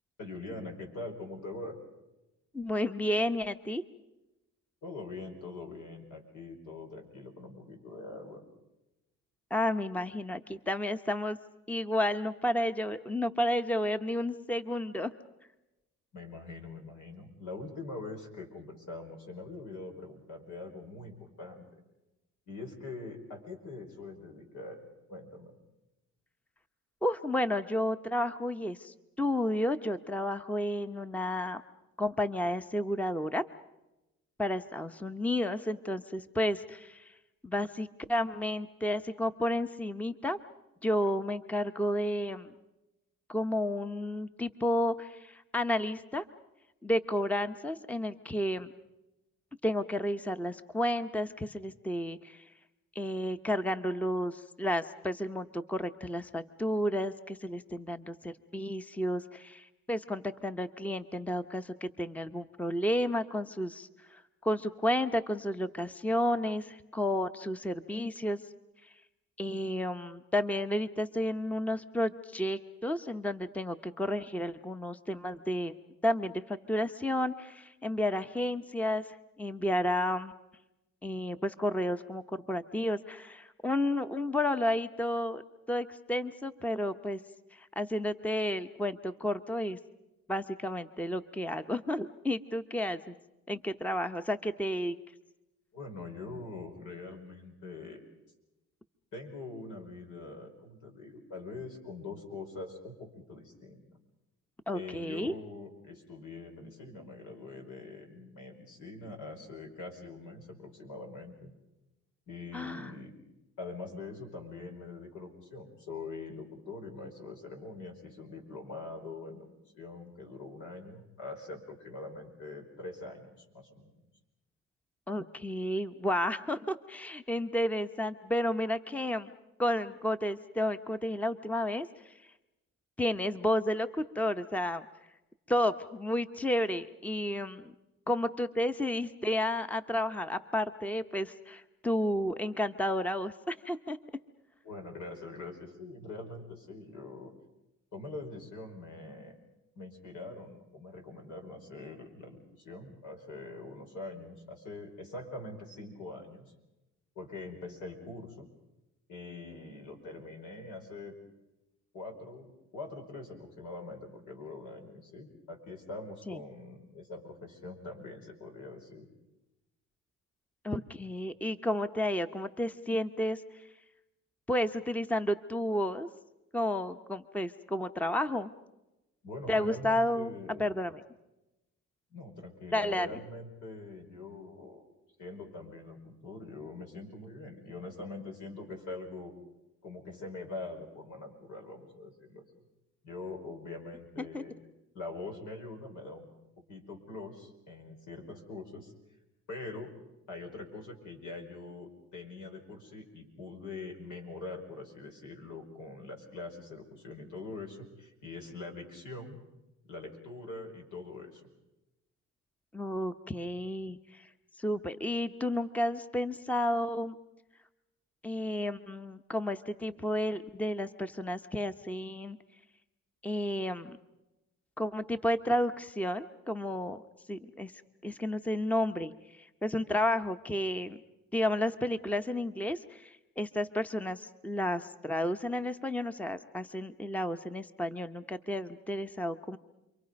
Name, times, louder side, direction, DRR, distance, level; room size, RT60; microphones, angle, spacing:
voice 1, 0.2-1.8 4.8-8.4 16.1-21.6 22.5-24.8 25.1-25.5 95.7-98.0 99.1-103.8 104.7-111.5 112.3-113.1 113.6-119.5 119.7-123.9 144.6-147.3 147.9-149.3 149.7-156.5 157.1-158.5 159.1-161.1 161.9-169.1 179.2-180.7 182.1-184.8 185.2-189.3 189.8-192.4 193.0-194.5 194.9-196.3 196.7-198.9 199.5-199.9 200.3-209.4 209.8-211.5, left 3 dB, 85° left, 2 dB, 5.1 m, -43 dB
voice 2, 2.5-3.8 9.5-11.4 11.7-15.1 27.0-31.6 32.0-33.4 34.4-37.1 37.4-40.4 40.8-42.5 43.3-46.2 46.8-48.7 49.6-52.4 52.9-68.4 69.4-75.7 76.0-79.0 79.4-80.3 81.0-85.4 85.7-87.2 87.5-89.8 90.3-93.1 93.5-95.0 104.7-105.3 112.5-112.9 125.1-129.3 129.6-132.1 133.0-134.9 135.5-137.7 138.1-144.0 166.3-166.4 170.6-173.4 174.5-176.1 176.5-178.5 179.5-180.9 182.7-183.2 194.3-194.4 212.7-214.3 214.6-217.2 218.2-222.4 223.2-224.0 224.8-227.0 227.3-227.7 228.0-231.0 231.3-239.6, left 1 dB, 5° left, 10 dB, 0.8 m, -32 dB
29.5 x 23.5 x 5.3 m, 0.97 s
cardioid pair, 90°, 30 cm